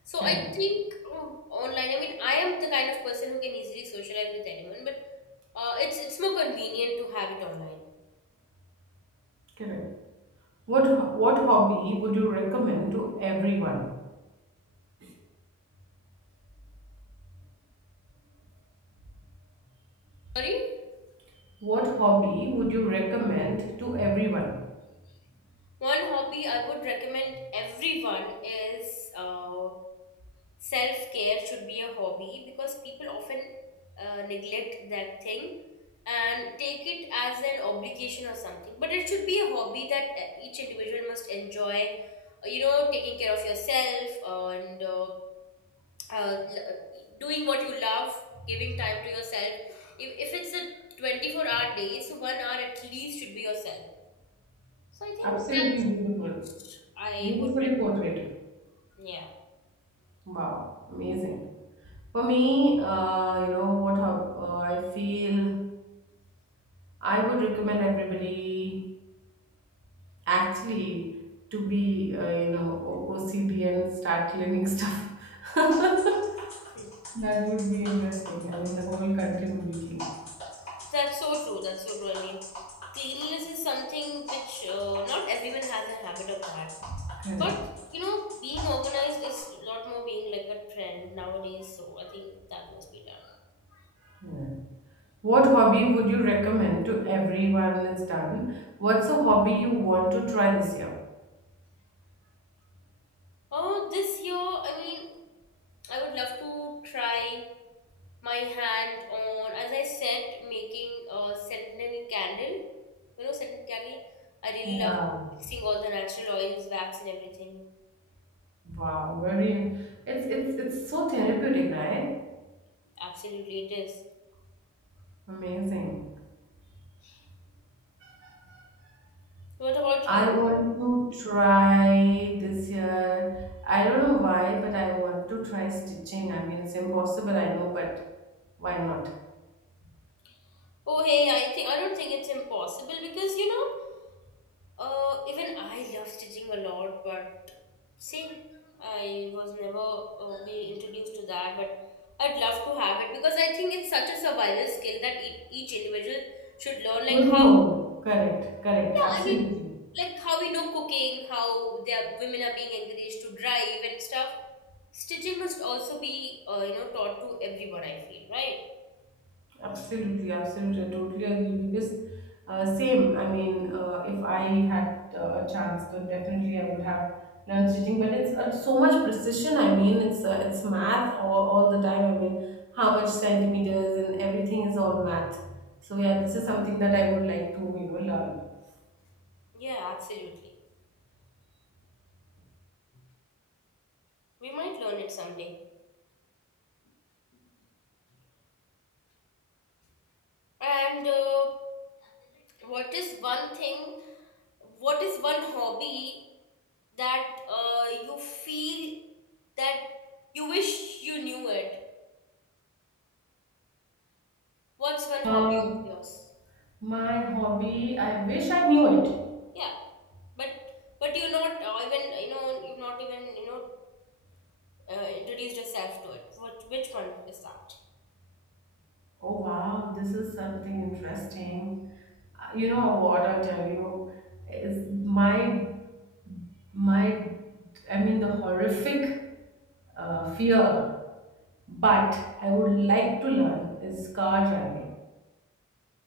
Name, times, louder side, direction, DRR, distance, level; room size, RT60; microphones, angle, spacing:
voice 1, 0.1-5.0 5.5-7.8 20.3-20.7 25.8-29.7 30.7-33.5 34.0-35.5 36.1-41.9 42.4-45.1 46.1-48.2 48.5-53.8 55.0-55.7 56.7-57.5 59.0-59.3 76.7-76.9 80.9-82.4 82.9-86.7 87.4-87.6 87.9-93.3 103.5-105.1 105.8-107.4 108.2-112.6 113.2-114.0 114.4-115.0 115.5-117.6 123.0-123.9 127.0-127.1 129.6-130.4 140.9-143.8 144.8-147.3 148.0-148.4 148.8-151.7 152.2-156.3 156.6-157.6 158.9-159.4 159.9-164.3 164.9-168.6 169.8-169.9 189.5-190.3 194.4-195.5 200.6-201.5 202.6-204.1 204.6-206.2 207.0-208.9 209.6-209.8 210.3-211.7 214.8-216.2 219.5-219.8 220.4-220.6 221.0-223.7 224.9-227.6, left 3 dB, 80° left, 4 dB, 0.4 m, -31 dB
voice 2, 10.7-13.9 21.6-24.6 55.2-56.4 57.2-58.3 60.3-61.5 62.1-65.7 67.0-68.8 70.3-71.1 71.5-76.5 77.1-80.1 87.2-87.5 94.2-94.6 95.2-101.0 114.6-115.2 118.7-122.1 125.3-126.1 128.0-128.3 130.1-137.9 138.6-139.0 157.1-157.7 158.0-159.7 169.6-172.0 172.5-177.1 177.5-182.4 182.7-185.3 185.9-188.4 215.2-215.8 216.8-219.2 229.2-231.8 232.4-234.0 234.5-235.8 236.3-236.4 236.7-237.3 237.8-239.2 240.0-240.9 241.7-244.9, right 1 dB, 55° right, 1 dB, 0.6 m, -26 dB
sound 1, 75.7-89.4, equal, 30° left, 0.8 m, -42 dB
2.7 x 2.2 x 4.0 m, 1.1 s
head